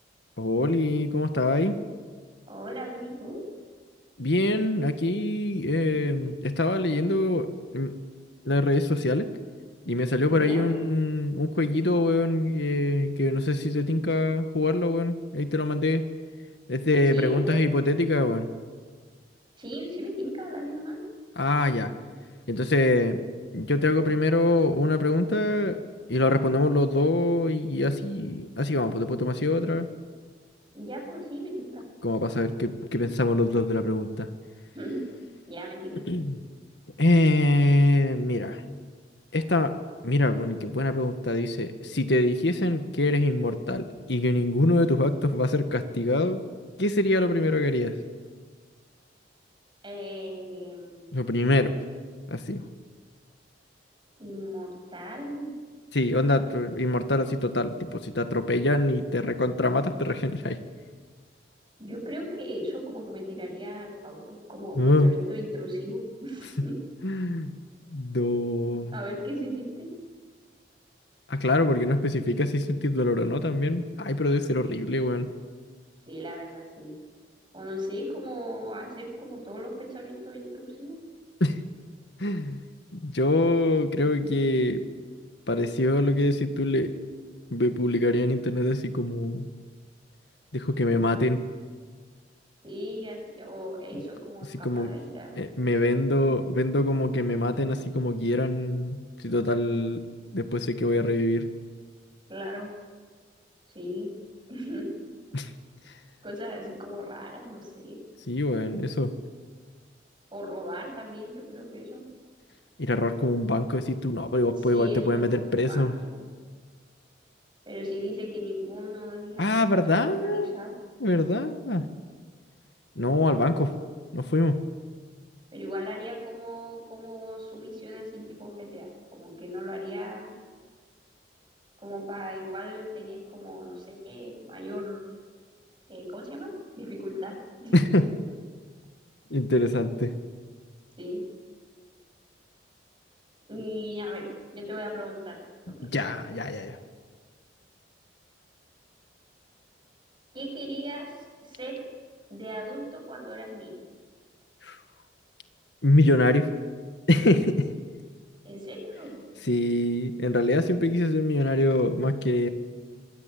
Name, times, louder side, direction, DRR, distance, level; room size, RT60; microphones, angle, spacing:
voice 1, 0.4-1.8 4.2-7.5 7.7-7.9 8.5-9.3 9.9-16.0 16.7-18.5 21.4-21.9 22.5-23.2 23.5-25.8 26.1-29.9 32.0-34.3 36.1-36.4 37.0-38.6 39.3-39.7 40.0-46.4 46.8-48.0 51.1-51.8 52.3-52.6 55.9-60.6 64.8-65.2 67.0-67.5 67.9-69.0 71.3-75.3 81.4-81.6 82.2-82.6 82.9-84.8 85.5-86.9 87.5-89.5 90.5-91.4 94.6-94.9 95.4-100.0 100.3-101.5 105.3-105.5 108.3-109.1 112.8-115.9 119.4-120.5 121.0-121.9 123.0-123.8 124.1-124.6 137.7-138.1 139.3-140.1 145.8-146.8 154.6-154.8 155.8-156.5 157.1-157.7 159.4-162.5, left 1 dB, 75° left, 8 dB, 1.7 m, -24 dB
voice 2, 2.5-3.4 10.3-10.7 17.0-17.6 19.6-21.0 30.7-31.8 34.7-35.0 35.5-36.0 49.8-51.2 54.2-55.5 61.8-66.7 68.9-69.9 76.1-76.9 77.5-81.0 92.6-95.3 102.3-102.7 103.7-104.1 104.5-104.9 106.2-108.0 110.3-112.1 114.6-116.2 117.7-120.8 125.5-130.4 131.8-135.1 135.9-137.8 141.0-141.2 143.5-144.3 144.5-145.4 145.6-145.9 150.3-151.8 152.3-153.8 158.4-159.3, equal, 25° right, 2 dB, 7.9 m, -37 dB
26.0 x 23.5 x 8.6 m, 1.5 s
head